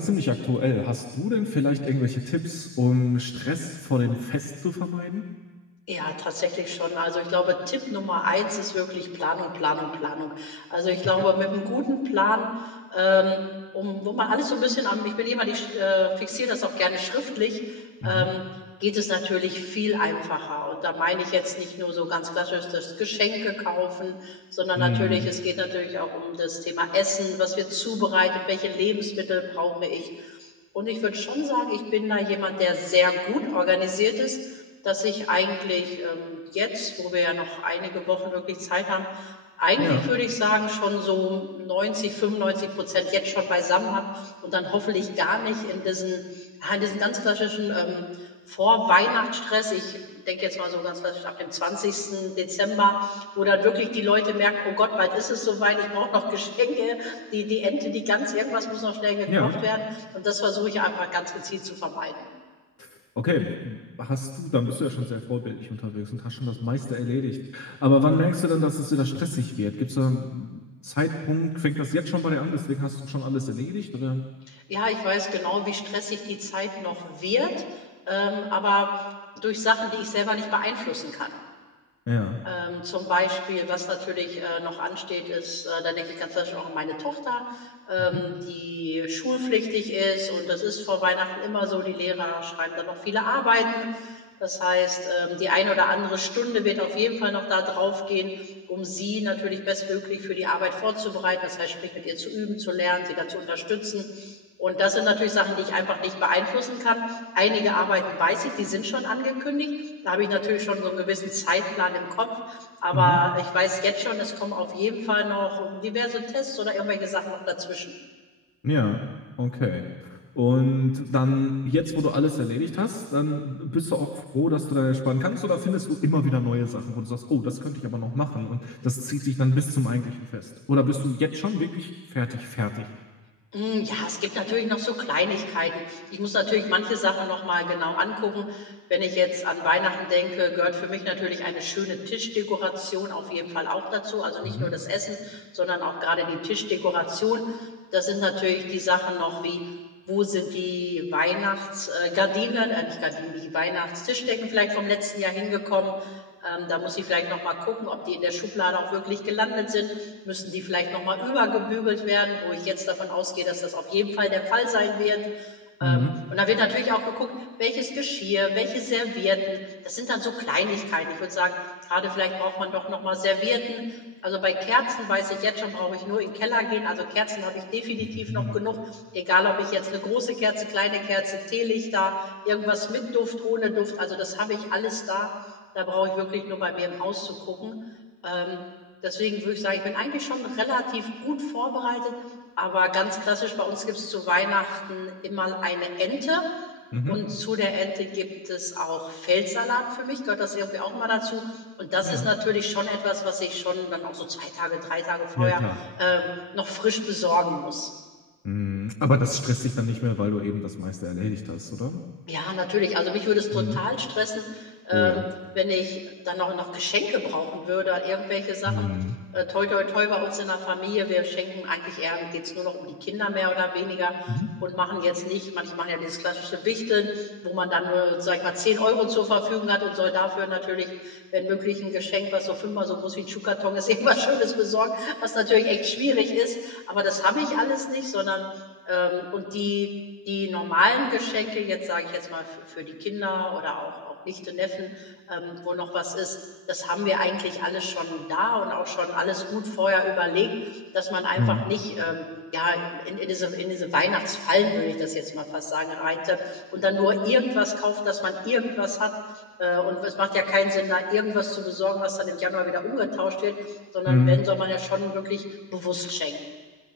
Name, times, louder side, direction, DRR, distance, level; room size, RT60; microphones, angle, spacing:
voice 1, 0.0-5.2 11.2-11.3 18.0-18.3 24.8-25.3 39.8-40.0 59.3-59.6 62.8-62.9 63.2-74.2 82.1-82.4 112.9-113.2 118.6-119.0 119.4-132.9 144.4-144.7 165.8-166.1 178.3-178.6 196.9-197.2 202.0-202.3 205.4-205.8 208.4-212.0 213.5-213.8 214.9-215.2 218.7-219.1 224.3-224.5 251.4-251.6 264.1-264.4, left 3 dB, 45° left, 4 dB, 2.0 m, -25 dB
voice 2, 5.9-13.4 13.7-18.4 18.8-30.5 30.7-59.8 60.1-62.3 74.7-77.5 78.1-78.9 79.4-81.4 82.4-98.3 98.7-109.7 110.0-117.9 133.5-149.6 150.1-165.5 165.8-167.3 167.6-169.6 169.8-171.5 171.9-185.3 185.7-187.7 188.2-188.6 189.0-192.1 192.6-196.5 197.1-201.5 201.8-205.6 206.0-206.3 206.5-207.9 212.3-215.2 215.5-216.0 216.2-218.9 219.3-238.4 238.9-239.9 240.3-246.3 246.7-250.5 250.9-252.2 252.5-259.2 259.6-263.6 263.9-265.4 265.7-266.5, left 4 dB, 75° left, 4 dB, 4.5 m, -26 dB
23.0 x 19.5 x 6.4 m, 1.3 s
hypercardioid pair, 55°, 37 cm